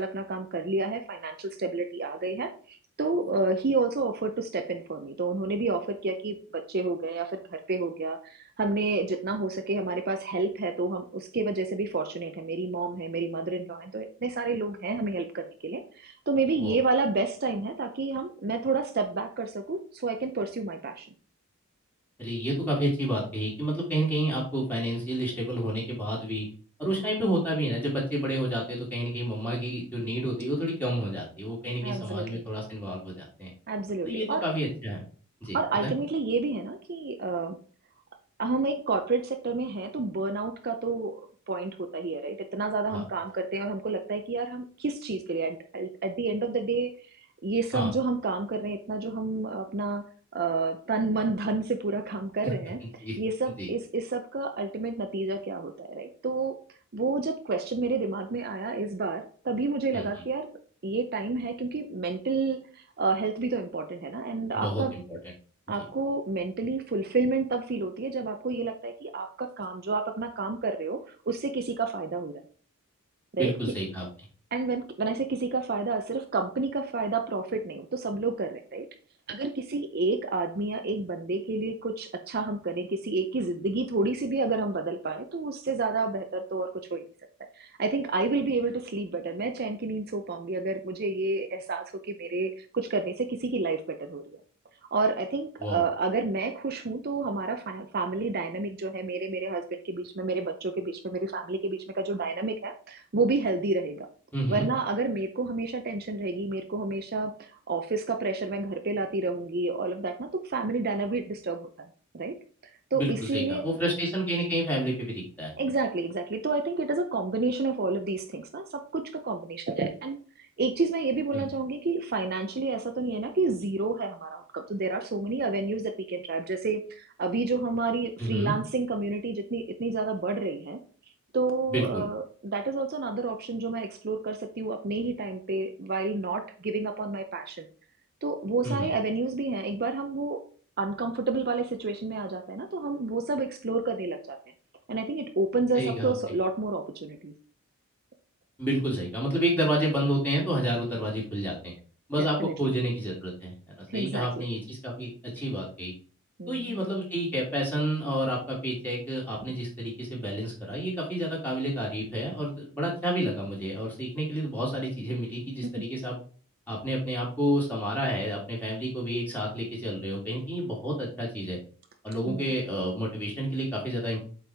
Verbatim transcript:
अपना काम कर लिया है, फाइनेंशियल स्टेबिलिटी आ गई है, तो he also offered to step in for me. तो उन्होंने भी ऑफर किया कि बच्चे हो गए या फिर घर पे हो गया, हमने जितना हो सके, हमारे पास हेल्प है तो हम उसके वजह से भी फॉर्चुनेट है। मेरी मॉम है, मेरी मदर इन लॉ है, तो इतने सारे लोग हैं हमें हेल्प करने के लिए। तो मे बी ये हम्म वाला बेस्ट टाइम है ताकि हम मैं थोड़ा स्टेप बैक कर सकूँ, सो I can pursue my passion. चलिए ये तो काफ़ी अच्छी बात कही कि मतलब कहीं न कहीं आपको फाइनेंशियल स्टेबल होने के बाद भी और उस टाइम पे होता भी है ना जब बच्चे बड़े हो जाते हैं तो कहीं न कहीं मम्मा की जो नीड होती है वो थोड़ी कम हो जाती है। वो कहीं न कहीं समाज में एब्सोल्युटली, थोड़ा-सा इन्वॉल्व हो जाते हैं। तो एब्सोल्युटली। ये तो और काफ़ी अच्छा है। जी, और बताएँ? अल्टीमेटली ये भी है ना कि अ, हम एक कॉर्पोरेट सेक्टर में हैं तो बर्नआउट का तो पॉइंट होता ही है, राइट? इतना ज़्यादा हम हाँ, काम करते हैं और हमको लगता है कि यार हम किस चीज़ के लिए, eight at the end of the day ये सब हाँ। जो हम काम कर रहे हैं, इतना जो हम अपना अ, तन मन धन से पूरा काम कर रहे हैं, जी, ये सब जी। इस इस सब का अल्टीमेट नतीजा क्या होता है, राइट? तो वो जब क्वेश्चन मेरे दिमाग में आया इस बार, तभी मुझे हुँ, लगा हुँ। कि यार ये टाइम है, क्योंकि मेंटल हेल्थ भी तो इम्पोर्टेंट है ना। एंड आपका बहुत इम्पोर्टेंट। जी, आपको मेंटली फुलफिलमेंट तब फील होती है जब आपको ये लगता है कि आपका काम, जो आप अपना काम कर रहे हो, उससे किसी का फायदा हो रहा है, राइट? बिल्कुल कि सही कहा आपने। एंड व्हेन व्हेन आई से किसी का फायदा, सिर्फ कंपनी का फायदा, प्रॉफिट नहीं, तो सब लोग कर रहे हैं, राइट? अगर किसी एक आदमी या एक बंदे के लिए कुछ अच्छा हम करें, किसी एक की जिंदगी थोड़ी सी भी अगर हम बदल पाए, तो उससे ज्यादा बेहतर तो और कुछ हो ही नहीं सकता है। I think I will be able to sleep better. मैं चैन की नींद सो पाऊंगी अगर मुझे ये एहसास हो कि मेरे कुछ करने से किसी की लाइफ बेटर हो रही है। और आई थिंक वाओ! अगर मैं खुश हूँ तो हमारा फैमिली डायनामिक जो है, मेरे मेरे हस्बैंड के बीच में, मेरे बच्चों के बीच में, मेरी फैमिली के बीच में का जो डायनामिक है, वो भी हेल्दी रहेगा। हुँ, हुँ। वरना अगर मेरे को हमेशा टेंशन रहेगी, मेरे को हमेशा ऑफिस का प्रेशर मैं घर पे लाती रहूंगी, ऑल ऑफ दैट ना, तो फैमिली डायनामिक डिस्टर्ब होता है, राइट? तो बिल्कुल सही कहा। इसीलिए वो फ्रस्ट्रेशन कहीं न कहीं फैमिली पे भी दिखता है। एग्जैक्टली एग्जैक्टली तो I think it is a combination of all of these things ना, सब कुछ का कॉम्बिनेशन है। एंड एक चीज मैं ये भी बोलना हुँ, चाहूंगी कि फाइनेंशियली ऐसा तो नहीं है ना कि जीरो है हमारा आउटकम। तो there are so many avenues that we can try. जैसे अभी जो हमारी हुँ, हुँ। फ्रीलांसिंग कम्युनिटी जितनी इतनी ज्यादा बढ़ रही है, तो बिल्कुल। That is also another option जो मैं एक्सप्लोर कर सकती हूँ अपने ही टाइम पे, while not giving up on my passion. तो वो हुँ, सारे हुँ। एवेन्यूज भी हैं। एक बार हम वो अनकंफर्टेबल वाले सिचुएशन में आ जाते हैं ना, तो हम वो सब एक्सप्लोर करने लग जाते हैं। And I think it opens अस सही अप कहा टू अ आपने। Lot more opportunities. बिल्कुल सही कहा, मतलब एक दरवाजे बंद होते हैं तो हज़ारों दरवाजे खुल जाते हैं। बस आपको डेफिनेटली। खोजने की ज़रूरत है, है ना? सही कहा आपने, एग्जैक्टली। ये चीज़ काफ़ी अच्छी बात कही। तो ये मतलब ठीक है, पैशन और आपका पेचेक आपने जिस तरीके से बैलेंस करा, ये काफ़ी ज़्यादा काबिल-ए-तारीफ़ है और द बड़ा अच्छा भी लगा मुझे और सीखने के लिए तो बहुत सारी चीज़ें मिली कि जिस तरीके से आप आपने अपने आप को सँवारा है, अपने फैमिली को भी एक साथ लेके चल रहे हो, कहीं न कहीं ये बहुत अच्छा चीज़ है और लोगों के अ, मोटिवेशन के लिए काफ़ी ज़्यादा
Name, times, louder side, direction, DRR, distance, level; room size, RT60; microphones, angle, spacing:
voice 1, 0.0-21.1 31.8-32.4 33.7-34.4 35.5-37.6 38.4-41.2 41.5-46.9 47.4-50.0 50.3-52.8 53.2-56.6 56.9-60.5 60.8-64.9 65.7-71.0 71.3-72.3 73.3-73.5 74.5-78.9 79.3-87.0 87.6-94.2 94.9-104.1 104.5-111.9 112.1-112.3 112.9-113.7 115.6-130.8 131.3-137.7 138.2-140.4 140.8-144.4 144.9-147.3 152.2-152.7 153.9-154.4 156.4-156.8 159.5-159.6 172.2-172.5, right 3 dB, 45° right, 6 dB, 0.6 m, -30 dB
voice 2, 22.2-26.5 26.8-33.5 34.0-35.0 35.4-35.9 42.9-43.0 47.7-47.9 52.4-52.5 53.0-53.2 53.6-53.7 59.9-60.1 64.5-65.2 73.4-74.0 95.6-95.8 104.3-104.7 112.9-115.5 121.3-121.4 128.2-128.5 131.7-132.0 138.6-138.9 145.7-146.1 148.6-151.7 152.1-155.9 156.5-166.2 166.7-171.6 172.0-174.2, right 1 dB, 10° left, -4 dB, 2.8 m, -30 dB
7.8 x 4.8 x 3.5 m, 0.41 s
head